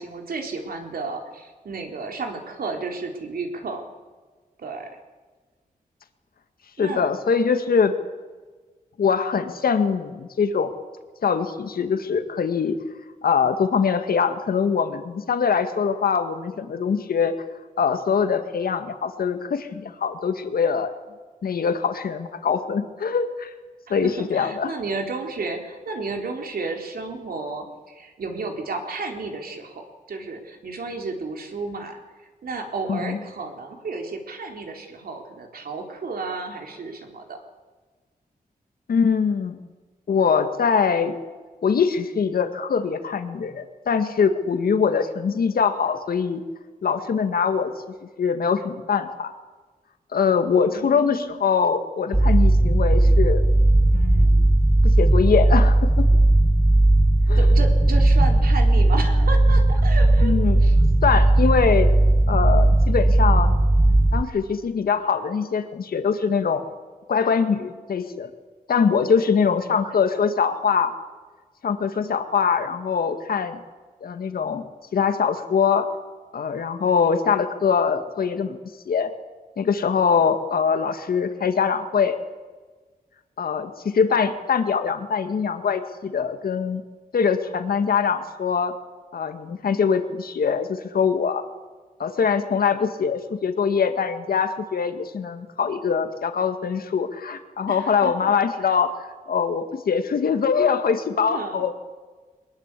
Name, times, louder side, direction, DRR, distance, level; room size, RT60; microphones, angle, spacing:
voice 1, 0.0-3.8 4.6-4.9 6.8-7.1 23.9-37.4 50.7-51.5 57.3-60.3 60.6-60.8 69.2-69.3 69.6-70.2 97.7-98.3 98.6-98.8 101.3-101.7, right 3 dB, 80° right, 3 dB, 4.0 m, -33 dB
voice 2, 6.8-7.9 9.0-10.7 11.2-12.8 13.2-17.3 17.8-20.9 21.4-23.5 23.9-24.7 32.9-33.2 38.9-39.6 40.1-41.1 41.6-46.4 46.8-47.7 48.2-49.3 50.1-53.4 53.9-54.4 54.8-56.1 57.3-57.4 60.2-60.6 61.0-61.9 62.3-63.6 63.9-66.6 67.1-68.3 68.7-70.9 71.6-73.6 74.0-75.9 76.3-78.6 78.9-79.1 79.6-82.2 83.4-86.8 87.1-88.7 89.1-91.4 92.0-98.9 99.3-101.7, left 6 dB, 80° left, 8 dB, 1.9 m, -23 dB
sound 1, 52.1-64.2, right 1 dB, 15° right, 1.0 m, -17 dB
22.0 x 21.0 x 8.5 m, 1.3 s
wide cardioid pair, 90°, 15 cm